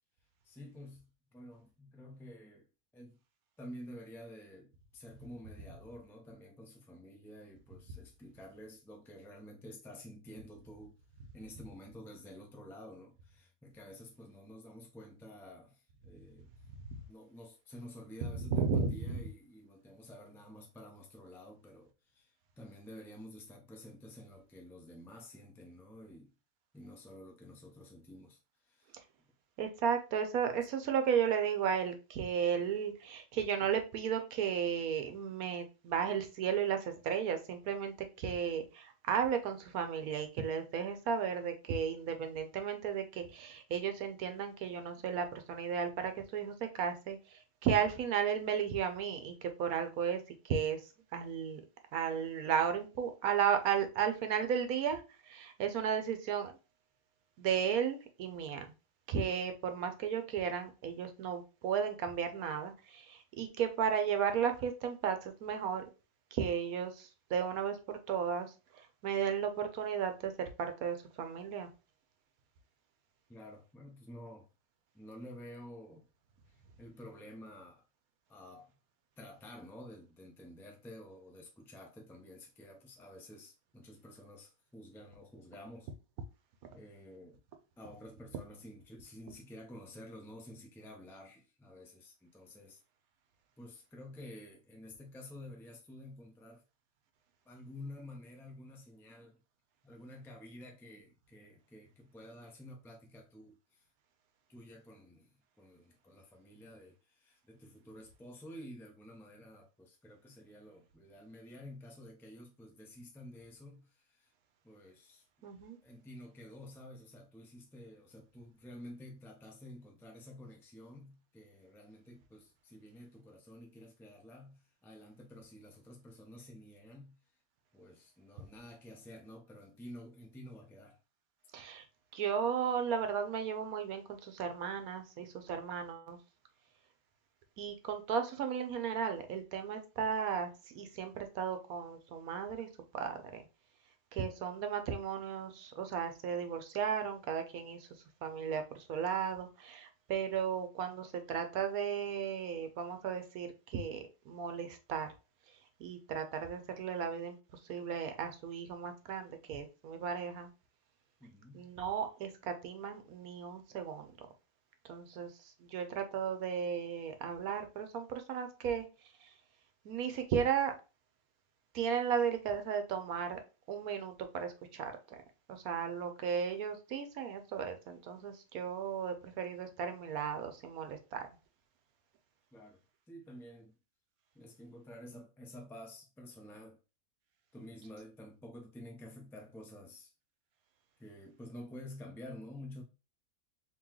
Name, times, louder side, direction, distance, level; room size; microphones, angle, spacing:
voice 1, 0.4-3.2 3.6-11.0 11.3-16.5 17.1-26.3 26.7-29.0 73.3-74.5 74.9-76.1 76.5-77.8 78.3-78.7 79.2-85.9 86.7-87.4 87.8-92.8 93.6-96.6 97.4-99.4 99.8-103.8 104.5-114.3 114.6-115.5 115.8-127.1 127.7-131.0 140.0-140.1 161.2-161.7 182.5-182.8 183.1-183.7 184.3-186.8 187.5-190.1 191.0-192.8, left 1 dB, 5° left, 0.4 m, -51 dB
voice 2, 18.3-19.1 29.6-51.6 51.9-56.5 57.4-58.7 59.1-65.8 66.3-71.7 115.4-115.8 131.5-131.8 132.1-136.2 137.6-143.5 144.1-147.9 148.2-155.1 155.8-157.4 157.6-160.5 161.5-164.3 164.8-168.8 169.2-169.3 169.8-170.8 171.7-173.4 173.7-175.2 175.5-181.3, right 7 dB, 85° right, 1.2 m, -35 dB
3.8 x 3.0 x 3.0 m
omnidirectional pair, 1.5 m